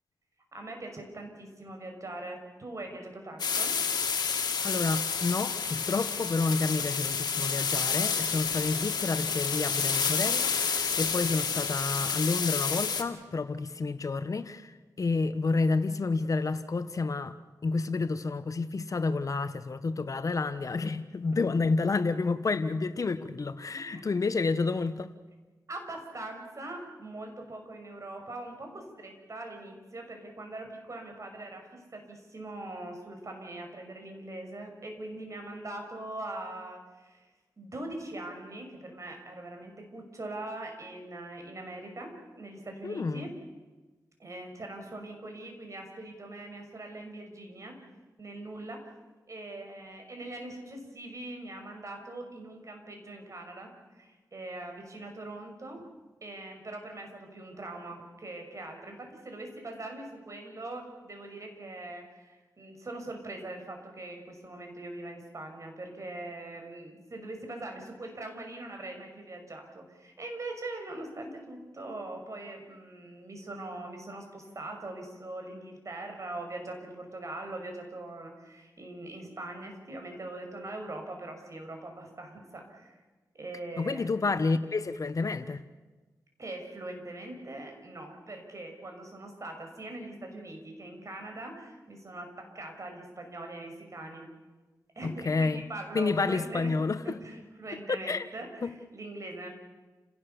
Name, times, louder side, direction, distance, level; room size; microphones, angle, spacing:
voice 1, 0.5-3.8 21.3-21.4 23.7-24.2 25.7-37.3 37.6-43.3 44.2-47.8 48.2-48.8 49.3-55.8 56.2-83.0 83.3-84.1 86.4-94.3 95.0-96.8 97.0-99.5, right 2 dB, 50° right, 6.1 m, -42 dB
sound 1, 3.4-13.0, left 6 dB, 85° left, 2.1 m, -29 dB
voice 2, 4.6-14.7 15.0-17.4 17.6-25.1 42.8-43.3 83.8-85.6 95.0-95.6 95.9-97.0 97.9-98.2 98.6-98.7, left 3 dB, 55° left, 1.2 m, -29 dB
29.5 x 17.5 x 7.1 m
cardioid pair, 70°, 7 cm